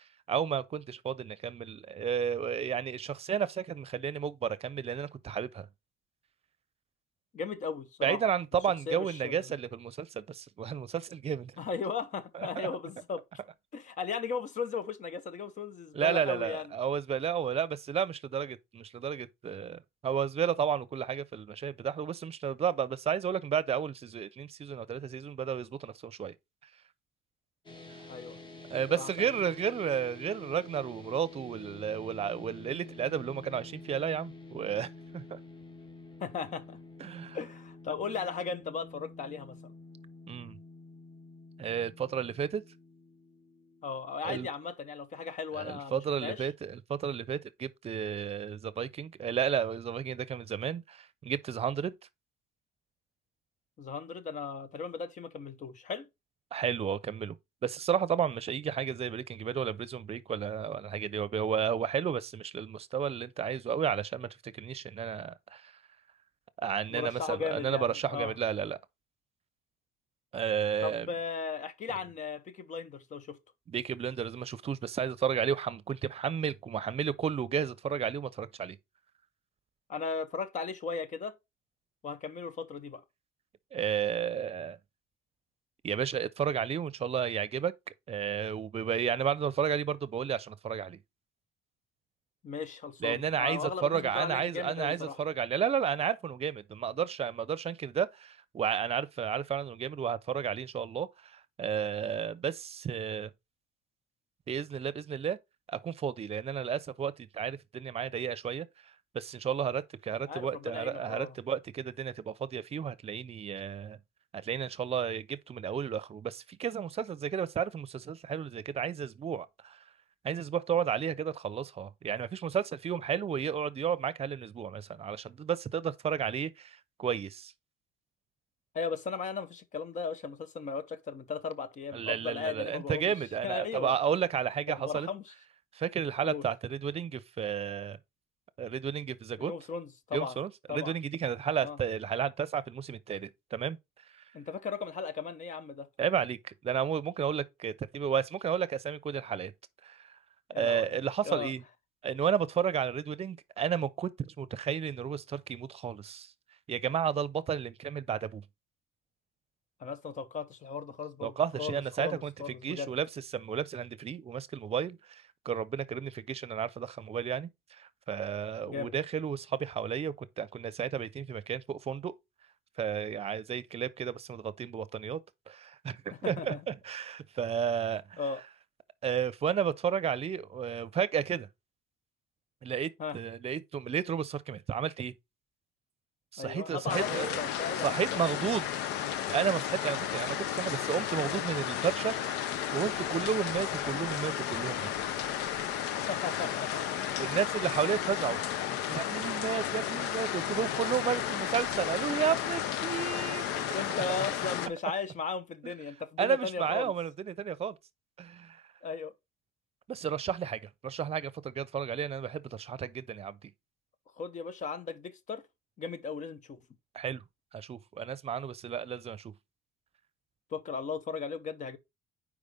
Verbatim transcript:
أو ما كنتش فاضي إني أكمّل آآ، يعني الشخصية نفسها كانت مخلّياني مُجبَر أكمّل لإن أنا كنت حاببها. جامد أوي بعيدًا الصراحة، عن طبعًا الشخصية جو مش النجاسة اللي في المسلسل، بس المسلسل جامد. أيوه، أيوه بالضبط. قال يعني Game of Thrones ما فيهوش نجاسة، ده Game of Thrones لا، زبالة لا، لا، أوي لأ، يعني. هو زبا لأ هو لأ، بس لأ مش لدرجة مش لدرجة هو زبالة طبعًا وكل حاجة في المشاهد بتاعته، بس مش للدر بس عايز أقول لك من بعد أول سيز اتنين season أو تلاتة season بدأوا يضبطوا نفسهم شوية. أيوه، آآ، بس بصراحة غير فعلًا غير غير راجنر ومراته وال والع والقلة الأدب اللي هُم كانوا عايشين فيها، لا يا عم و طب قُل لي على حاجة أنت بقى اتفرّجت عليها مثلًا. إمم. آآ، الفترة اللي فاتت؟ آه، عادي ال عامةً يعني لو في حاجة حلوة أنا ما الفترة اللي شُفتهاش. فات الفترة اللي فاتت جِبت The Viking لأ، لأ The Viking ده كان من زمان، جِبت The hundred. The hundred أنا تقريبًا بدأت فيه ما كمّلتوش، حلو؟ حلو آه، كمّله. بس الصراحة طبعًا مش هييجي حاجة زي Breaking Bad ولا Prison Break ولا ولا الحاجات دي، هو ب هو هو حلو بس مش للمستوى اللي أنت عايزه أوي علشان ما تفتكرنيش إن أنا ع إن أنا مرشّحه مثلًا إن جامد أنا يعني، بارشّحه جامد، آه. لا، لا، لأ. طب آآ احكِ لي عن Peaky Blinders لو شُفته. Peaky Blinders ما شُفتوش بس عايز أتفرّج عليه وحم كنت محمّل ك محمّله كلّه وجاهز أتفرّج عليه وما اتفرّجتش عليه. أنا اتفرّجت عليه شوية كده، وهاكمّله الفترة دي بقى. آآ، يا باشا اتفرّج عليه وإن شاء الله يعجبك آآ، وبيبقى يعني بعد ما تتفرّج عليه برضه ابقى قُل لي عشان أتفرّج عليه. ماشي لإن خلصانة، أنا عايز وأغلب الناس أتفرّج بتقول أنا عليه عايز جامد أنا أوي عايز صراحة. أتفرّج عليه لا، لا، لأ، أنا عارف إنه جامد ما أقدرش ما أقدرش أنكر ده، وأنا عارف عارف فعلًا إنه جامد وهاتفرّج عليه إن شاء الله آآ، بس بإذن الله، بإذن الله أكون فاضي، لإن أنا للأسف وقتي أنت عارف الدنيا معايا ضيّقة شوية، بس إن شاء الله هارتّب ك هارتّب عارف وقت ربنا هار يعينك، آه. هارتّب وقت كده الدنيا تبقى فاضية فيه وهتلاقيني هتلاقيني إن شاء الله جِبته من أوله لآخره، بس في كذا مسلسل زي كده بس عارف المسلسلات الحلوة اللي زي كده عايزة أسبوع، عايزة أسبوع تقعد عليها كده تخلّصها، يعني ما فيش مسلسل فيهم حلو يقعد يقعد معاك أقل من أسبوع مثلًا، علشان ت بس تقدر تتفرّج عليه كويس. أيوه، بس أنا معايا أنا ما فيش الكلام ده يا باشا، المسلسل ما يقعدش أكتر من تلات، أربع أيام، لا، لا، بافضل لا، قاعد لا، أنا ما أنت جامد، باقومش. أنا طَب أيوه، أقول لك على حاجة ما حصلت، بارحمش. فاكر الحلقة قُل. بتاعة الred wedding في red wedding في The في Game of goat Thrones Game of طبعًا، Thrones الred طبعًا. wedding دي كانت الحلقة الت آه. الحلقة التاسعة في الموسم التالت تمام؟ أنت فاكر رقم الحلقة كمان، إيه يا عم ده؟ عيب عليك، ده أنا م ممكن أقول لك ترتيب بس ممكن أقول لك أسامي كل الحلقات. يا نهار آآ، أبيض! اللي حصل آه. إيه، إن وأنا باتفرّج على الred wedding أنا ما كنتش متخيّل إن Robb Stark يموت خالص، يا جماعة ده البطل اللي مكمّل بعد أبوه. أنا أصلًا ما توقّعتش الحوار ده خالص ما برضه، توقّعتش شيء، أنا خالص، ساعتها خالص، كنت في خالص الجيش بجد. ولابس السم ولابس الهاند فري وماسك الموبايل، كان ربنا كارمني في الجيش إن أنا عارف أدخّل موبايل يعني، ف جامد. وداخل وأصحابي حواليّا وكنت كنا ساعتها بايتين في مكان فوق فندق، فيع زي الكلاب كده بس متغطيين ببطانيات. ف آه. آآ، فوأنا باتفرّج عليه وفجأة كده لقيت ها. لقيت لقيت Robb Stark مات، عملت إيه؟ أيوه، صحيت قطع صحيت عليك يا باشا، أنت قاعد على صحيت الفحم. مخضوض، أنا ما صحيتش أنا كنت أنا ما كنتش صاحي بس قُمت مخضوض من الفرشة وقُلت كلّهم ماتوا، كلّهم ماتوا، كلّهم ماتوا. الناس اللي حواليّا اتفزعوا، يا ابني مين مات، يا ابني مين مات، قُلت لهم كلّهم ماتوا في المسلسل، قالوا لي يا ابن التيت أنت أصلًا مش عايش معاهم في الدنيا، أنت في أنا دنيا مش تانية معاهم، أنا في خالص. دنيا تانية خالص. أيوه. بس رشّح لي حاجة، رشّح لي حاجة الفترة الجاية أتفرّج عليها لإن أنا باحب ترشيحاتك جدًا يا عبدي. خُد يا باشا عندك Dexter جامد أوي لازم تشوفه. حلو، هاشوفه، أنا أسمع عنه بس لأ، لازم أشوفه. توكّل على الله واتفرّج عليه وبجد هيعجبك.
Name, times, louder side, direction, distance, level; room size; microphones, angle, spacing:
voice 1, 0.3-5.7 8.0-11.5 12.3-12.7 15.9-26.3 28.7-34.9 35.1-35.4 37.0-37.4 40.3-40.6 41.6-42.6 44.2-44.5 45.5-52.0 56.5-57.4 57.6-65.7 66.6-68.8 70.3-71.1 73.7-78.8 83.7-84.8 85.8-87.7 88.1-91.0 93.0-103.3 104.5-105.4 105.7-108.7 109.1-114.0 114.3-119.8 120.2-127.5 131.9-135.1 135.7-138.0 138.6-139.5 140.1-143.8 144.1-144.2 146.0-149.5 149.8-150.2 150.6-151.6 152.0-156.3 156.7-158.4 161.2-162.3 162.6-163.1 163.3-172.1 172.8-175.2 175.5-178.2 179.0-181.5 182.6-185.1 186.3-187.4 187.8-188.6 189.3-194.9 197.2-198.4 198.9-203.7 206.2-207.7 208.2-208.6 209.9-213.5 216.9-217.2 217.5-219.3, right 8 dB, 35° right, 0.6 m, -32 dB
voice 2, 7.3-8.2 8.9-9.5 11.6-13.2 13.7-16.7 28.1-28.4 28.9-29.3 36.2-36.8 37.3-39.7 43.8-46.5 53.8-56.1 66.9-68.4 70.8-73.4 79.9-81.4 82.0-83.0 92.4-95.2 110.2-111.4 128.7-133.2 133.4-134.0 134.7-135.3 136.2-136.4 139.4-140.4 140.7-140.9 141.6-141.8 144.3-145.9 150.5-151.5 159.8-162.9 168.7-168.9 176.1-176.6 178.2-178.4 183.0-183.2 186.4-188.0 196.1-197.0 197.3-197.4 203.7-206.9 208.8-209.1 214.2-215.4 215.8-216.6 220.5-221.8, left 5 dB, 45° left, 1.0 m, -36 dB
sound 1, 27.7-44.0, left 3 dB, 30° left, 1.5 m, -49 dB
Tropical Rain - Heavy with dripping on concrete floor, 186.9-204.7, left 10 dB, 90° left, 0.7 m, -33 dB
4.9 x 4.8 x 5.3 m
cardioid pair, 110°, 17 cm